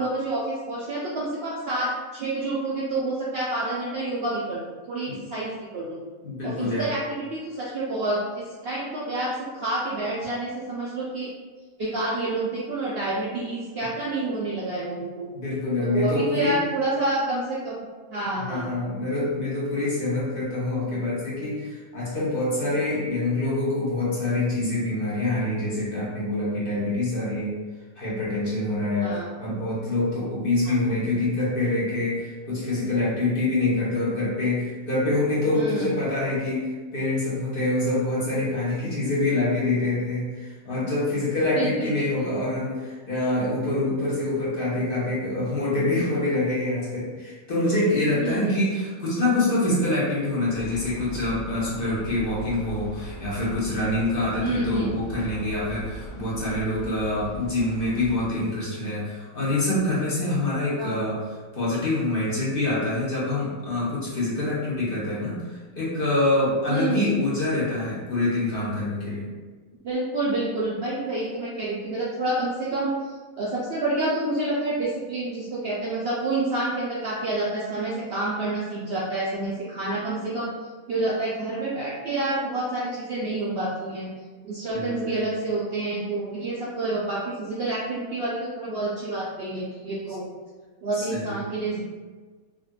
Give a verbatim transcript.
नौ बजे ऑफ़िस पहुँच रहे हैं, तो कम से कम आप सात छह बजे उठोगे तो हो सकता है आप आधा घंटा योगा भी कर लो, थोड़ी एक्सरसाइज़ भी कर लो। और बिल्कुल फिज़िकल यार। एक्टिविटी तो सच में बहुत इस टाइम तो अब यार सिर्फ़ खा के बैठ जाने से समझ लो कि बेकार ही है। लोग देखो ना डायबिटीज़ क्या-क्या नहीं होने लगा है लोगों को। बिल्कुल मैम, तो मैं तो अभी तो पूरी यार थोड़ा-सा कम से कम हाँ, हाँ, हाँ। हाँ, मैं तो मैं तो पूरी सहमत करता हूँ आपके बात से कि आजकल बहुत सारे यंग लोगों को बहुत सारी चीज़ें बीमारियाँ आ रही है, जैसे आपने बोला कि डायबिटीज़ आ रही है, हाइपरटेंशन हो रहा है, हाँ, और बहुत लोग तो ओबीस भी हाँ। हो रहे हैं क्योंकि घर पे रह के कुछ फिजिकल एक्टिविटी भी नहीं करते, और घर पे घर पे होंगे तो तुझे हुँ, पता है कि पेरेंट्स सब होते हैं, वो सब बहुत सारी खाने की चीज़ें भी ला के दे देते हैं, और जब फिजिकल बिल्कुल, एक्टिविटी नहीं बिल्कुल। होगा और हम अ, ऊपर ऊपर से ऊपर खाते-खाते अ, मोटे भी होने लगेंगे आजकल। तो मुझे ये लगता है हुँ, कि कुछ ना कुछ तो फिजिकल एक्टिविटी होना चाहिए, जैसे कुछ अ, अ, सुबह उठ के वॉकिंग हो, या फिर कुछ रनिंग का आदत है हुँ, तो हुँ। वो कर लेंगे, या फिर बहुत सारे लोग जिम में भी बहुत इंटरेस्टेड है, और ये सब करने से हमारा एक हाँ, पॉजिटिव माइंडसेट भी आता है। जब हम अ, कुछ फिजिकल एक्टिविटी करते हैं ना, एक अ, अलग ही हुँ। ऊर्जा रहता है पूरे दिन काम करने के लिए। बिल्कुल, बिल्कुल। वही वही तो मैं कह रही थी मतलब थोड़ा कम से कम अ, सबसे बढ़िया तो मुझे लगता है डिसिप्लिन जिसको कहते हैं मतलब वो इंसान के अंदर काफ़ी आ जाता है, समय से काम करना सीख जाता है, समय से खाना कम से कम ये हो जाता है। घर में बैठ के यार बहुत सारी चीज़ें नहीं हो पाती हैं, डिस्टर्बेंस बिल्कुल भी यार। अलग से होते हैं, तो ये सब तो है और बाकी फिज़िकल एक्टिविटी वाली तो तूने बहुत अच्छी बात कही है कि ये तो बहुत ही सही। इंसान के लिए ज़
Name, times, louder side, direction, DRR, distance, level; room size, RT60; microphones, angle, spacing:
voice 1, 0.0-6.0 6.4-11.3 11.8-15.3 15.8-17.8 18.1-18.8 29.0-29.3 30.7-30.8 35.5-36.0 41.6-42.3 48.2-48.6 54.4-54.9 60.8-61.2 66.7-67.3 69.8-72.9 73.4-80.5 80.9-84.1 84.4-90.3 90.8-91.8, right 2 dB, 65° right, -6 dB, 0.6 m, -28 dB
voice 2, 6.2-6.9 15.3-16.6 18.4-27.6 28.0-61.2 61.5-69.3 84.7-85.2 90.9-91.3, left 2 dB, 45° left, -7 dB, 0.9 m, -26 dB
sound 1, 50.5-58.3, right 2 dB, 75° left, 1.1 m, -39 dB
3.6 x 2.4 x 2.3 m, 1.4 s
omnidirectional pair, 1.4 m